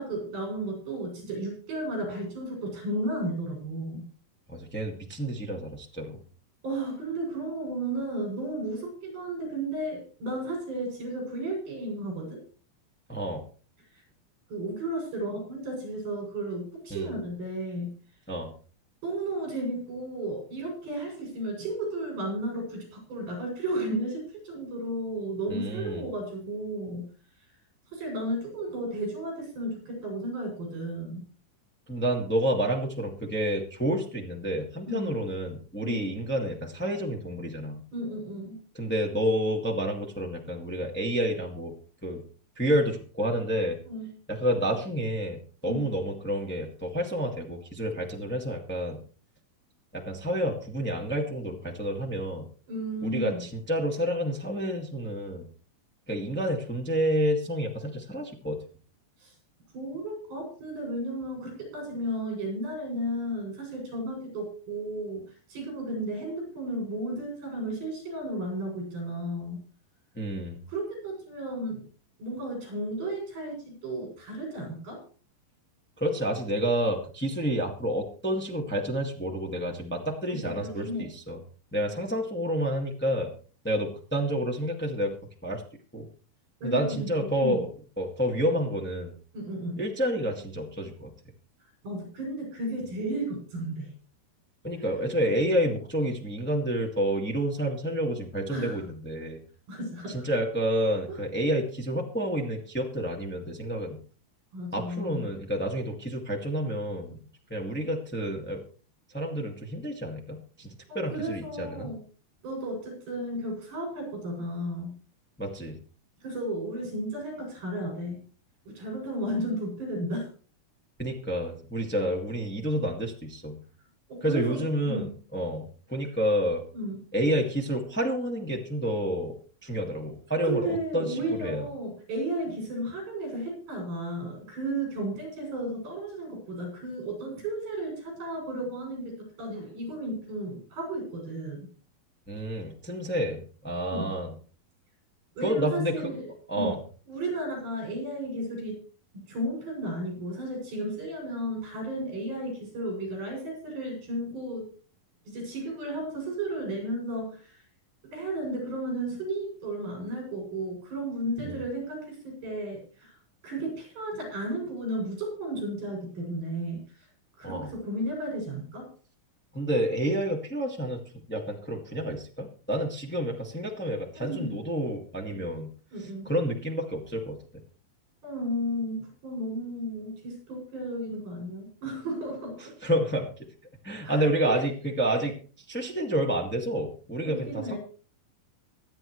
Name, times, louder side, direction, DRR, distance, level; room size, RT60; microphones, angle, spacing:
voice 1, 0.0-4.0 6.6-12.4 13.9-14.0 14.5-17.9 19.0-27.1 27.9-31.2 34.9-35.1 35.8-36.2 37.9-38.6 43.9-44.1 45.6-45.9 52.7-53.4 59.2-59.3 59.7-69.6 70.7-71.9 72.2-75.0 80.3-81.1 86.6-87.6 89.3-89.8 91.8-93.9 94.7-94.9 98.5-98.9 99.7-100.3 101.1-101.2 104.5-105.3 110.9-112.0 112.4-114.9 116.2-118.2 118.7-120.3 124.1-125.1 126.7-127.0 130.4-141.6 143.9-144.1 145.4-146.8 147.1-148.8 149.1-154.7 155.3-157.6 158.1-163.1 163.4-166.8 167.4-168.9 174.2-174.6 175.3-175.4 175.9-176.3 178.2-182.6 184.0-184.6 185.1-185.2 187.3-187.8, right 1 dB, 70° right, 1 dB, 8.9 m, -33 dB
voice 2, 4.5-6.2 13.1-13.4 16.9-17.1 18.3-18.5 25.5-26.0 31.9-37.8 38.7-41.7 42.0-42.2 42.6-43.8 44.4-49.0 49.9-52.4 53.0-55.5 56.1-58.6 70.1-70.6 76.0-81.4 81.7-83.3 83.6-85.1 85.4-85.6 85.9-86.1 86.6-87.7 88.0-89.1 89.8-91.1 94.6-99.4 100.1-104.0 104.7-107.2 107.5-108.6 109.1-110.7 110.9-111.9 115.4-115.8 121.0-123.6 124.2-126.6 127.1-129.3 129.6-131.7 142.3-144.3 145.4-146.1 146.5-146.8 161.4-161.6 167.4-167.7 169.5-171.0 171.3-175.7 176.2-177.4 182.8-183.3 183.8-185.3 185.7-187.8, equal, 20° left, 0 dB, 0.3 m, -29 dB
24.5 x 9.4 x 3.2 m, 0.40 s
omnidirectional pair, 4.5 m